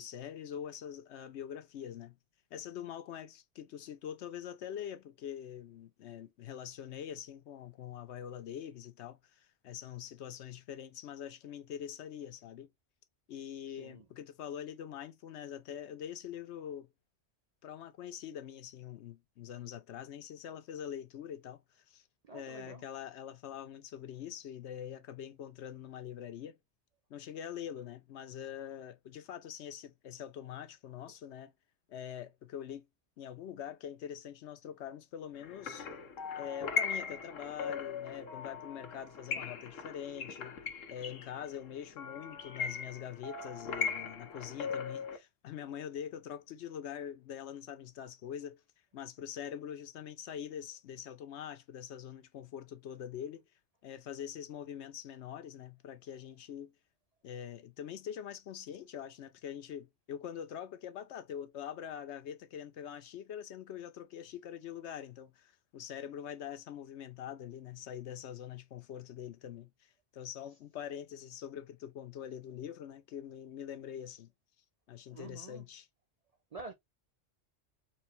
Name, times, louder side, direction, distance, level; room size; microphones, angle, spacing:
voice 1, 0.0-2.1 2.5-12.7 13.3-16.9 17.6-22.0 22.3-26.6 27.1-31.5 31.9-32.9 33.2-35.9 36.4-40.6 40.9-48.6 48.9-53.4 53.8-56.7 57.2-74.3 74.9-75.9, left 9 dB, 70° left, 0.9 m, -44 dB
voice 2, 13.7-14.1 22.2-22.9 75.1-75.6 76.5-76.7, right 3 dB, 50° right, 0.5 m, -48 dB
sound 1, 35.4-45.2, left 6 dB, 85° left, 1.2 m, -39 dB
4.4 x 2.1 x 4.2 m
omnidirectional pair, 1.3 m